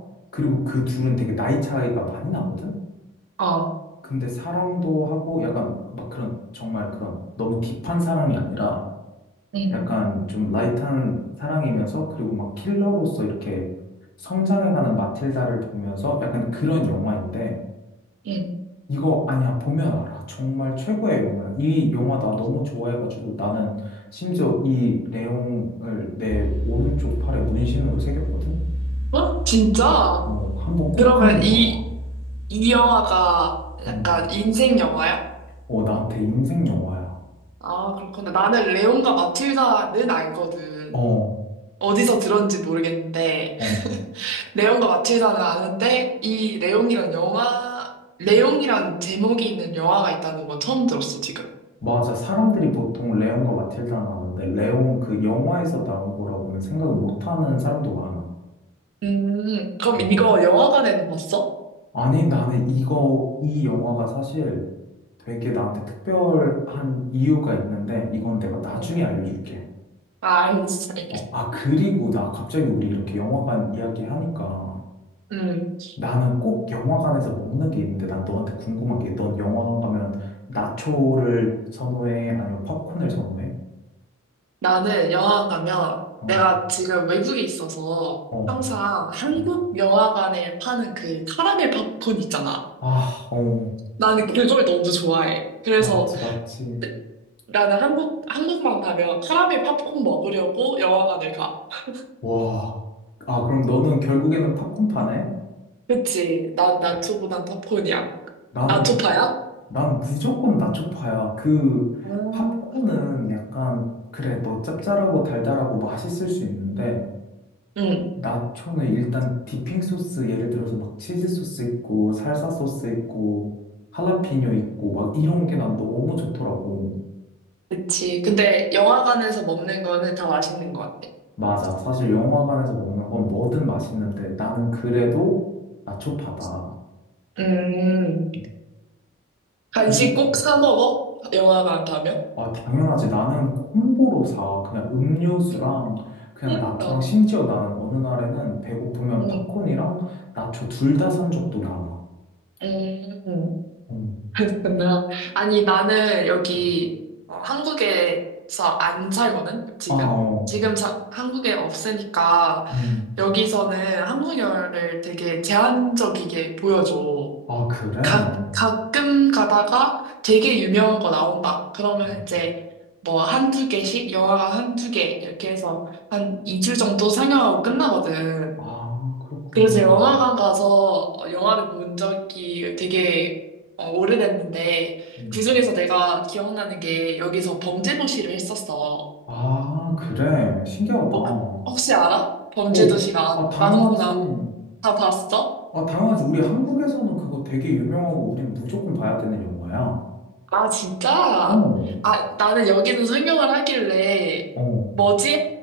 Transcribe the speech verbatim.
그리고 그 둘은 되게 나이 차이가 많이 나거든? 어, 근데 사랑도 하고 약간 막 그런 정말 그런 너무 딥한 사랑이 아니라 응, 약간 좀 라이트한 사랑이면서 그리고 막 킬러로서 이렇게 성장해가는 마틸다를 보면서 약간 그런 영화인데 응. 이거 아니야 보면 알아. 정말 최고의 영화야. 이 영화 나 너무 좋아해가지고 나는 심지어 이 내용을 내 오른쪽 팔에 문신으로 새겼거든. 어? 진짜? 어, 한번 꼭 그러면 한번 이, 봐봐. 이 영화가 음. 약간 인생 영화야? 어, 나한테 인생 영화야. 아, 그렇구나. 나는 레온과 마틸다는 알거든. 어, 어디서 들었는지 모르겠는데, 어, 레온과 마틸다는 아는데, 이 레온이란 영화, 레온이란 제목이 있는 영화가 있다는 건 처음 들었어, 지금. 맞아. 사람들이 보통 레온과 마틸다 나오는데 레온 그 영화에서 나온 거라고는 생각을 못하는 사람도 많아. 음, 그럼 어. 이거 영화관에서 봤어? 아니, 나는 이거, 이 영화가 사실 되게 나한테 특별한 이유가 있는데, 이건 내가 나중에 알려줄게. 아, 알겠어, 어, 알겠어. 아, 그리고 나 갑자기 우리 이렇게 영화관 이야기 하니까 음, 나는 꼭 영화관에서 먹는 게 있는데, 난 너한테 궁금한 게, 넌 영화관 가면 나초를 선호해? 아니면 팝콘을 선호해? 나는 영화관 가면 어, 내가 지금 외국에 있어서 어, 항상 어. 한국 영화관에 파는 그 카라멜 팝콘 있잖아. 아, 어, 나는 그걸 너무 좋아해. 그래서 맞지, 맞지. 나는 한국, 한국만 가면 카라멜 팝콘 먹으려고 영화관을 가. 와. 아, 그럼 너는 결국에는 팝콘 파네? 그치? 난 나초보단 팝콘이야. 나는 나초파야? 난 무조건 나초파야. 그 음. 팝콘은 약간 그래 너 짭짤하고 달달하고 맛있을 수 있는데 응, 나초는 일단 디핑 소스 예를 들어서 막 치즈 소스 있고 살사 소스 있고 할라피뇨 있고 막 이런 게 난 너무 좋더라고. 그치. 근데 영화관에서 먹는 거는 다 맛있는 것 같아. 맞아. 사실 영화관에서 먹는 건 뭐든 맛있는데 나는 그래도 나초파다. 음, 간식 꼭 사 먹어? 영화관 가면? 아, 당연하지. 나는 콤보로 사. 그냥 음료수랑 그냥 나초랑 어. 심지어 나는 어느 날에는 배고프면 응. 팝콘이랑 나초 둘 다 산 적도 많아. 음, 음. 그렇구나. 아니, 나는 여기 어, 한국에서 안 살거든, 아, 지금. 어. 지금 사- 한국에 없으니까 음. 여기서는 한국어를 되게 제한적이게 보여줘. 아, 그래? 가, 가끔 가다가 되게 유명한 거 나온다. 그러면 이제 뭐 한두 개씩, 영화가 한두 개, 이렇게 해서 한 이 주 정도 상영하고 끝나거든. 아, 그래서 그렇구나. 영화관 가서 어, 영화를 본 적이 되게 어, 오래됐는데 음. 그중에서 내가 기억나는 게 여기서 범죄도시를 했었어. 아, 그래. 신기하다. 어, 어, 혹시 알아? 범죄도시가 아, 나는구나. 당연하지. 다 봤어? 아, 당연하지. 우리 한국에서는 그거 되게 유명하고 우린 무조건 봐야 되는 영화야. 아, 진짜? 어, 아, 나는 여기는 상영을 하길래 어. 뭐지?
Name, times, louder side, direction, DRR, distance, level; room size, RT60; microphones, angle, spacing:
voice 1, 0.3-2.8 4.0-8.8 9.7-13.7 14.2-17.6 18.9-28.6 30.3-31.8 33.9-34.1 35.7-37.2 40.9-41.4 43.6-43.8 51.8-58.2 61.9-64.6 65.2-69.6 71.1-74.8 76.0-83.5 86.2-86.4 88.3-88.6 89.3-89.4 92.8-93.7 95.8-95.9 96.2-96.8 102.2-102.8 103.3-105.3 108.5-108.9 109.7-111.9 112.3-113.9 114.1-117.1 118.2-123.5 123.9-127.0 131.4-135.4 135.9-136.7 139.8-140.1 142.4-152.0 153.9-154.2 159.9-160.5 162.7-163.1 167.5-168.4 172.0-172.2 178.6-179.9 185.2-185.4 189.3-191.6 192.7-192.9 193.4-194.5 195.7-200.0 201.5-201.9 204.6-204.9, left 2 dB, 45° left, 1 dB, 0.5 m, -23 dB
voice 2, 3.4-3.7 9.5-9.8 18.3-18.4 29.1-30.2 31.0-31.7 32.5-33.5 33.8-35.2 37.6-40.9 41.8-47.9 48.2-51.5 59.0-61.4 68.7-68.9 70.2-71.0 75.3-76.0 84.6-86.0 86.3-88.2 88.5-92.6 94.0-96.3 97.5-101.8 105.9-108.1 108.7-109.3 112.0-112.7 117.8-118.1 127.9-130.9 137.4-138.3 139.7-140.9 141.3-142.2 145.5-145.6 146.4-147.0 149.2-149.4 152.6-153.5 154.3-156.9 157.3-158.2 158.5-160.1 160.5-162.9 163.2-167.3 168.0-168.2 168.5-169.9 170.2-172.5 173.0-175.8 176.1-178.5 179.5-183.3 183.8-184.9 185.3-189.0 191.1-191.2 191.7-192.3 192.6-194.1 194.8-195.5 200.5-201.5 202.0-204.4 205.0-205.4, right 4 dB, 75° right, 6 dB, 0.3 m, -20 dB
sound 1, 26.3-37.1, equal, 5° left, 0.6 m, -28 dB
2.3 x 2.2 x 2.5 m, 1.0 s
head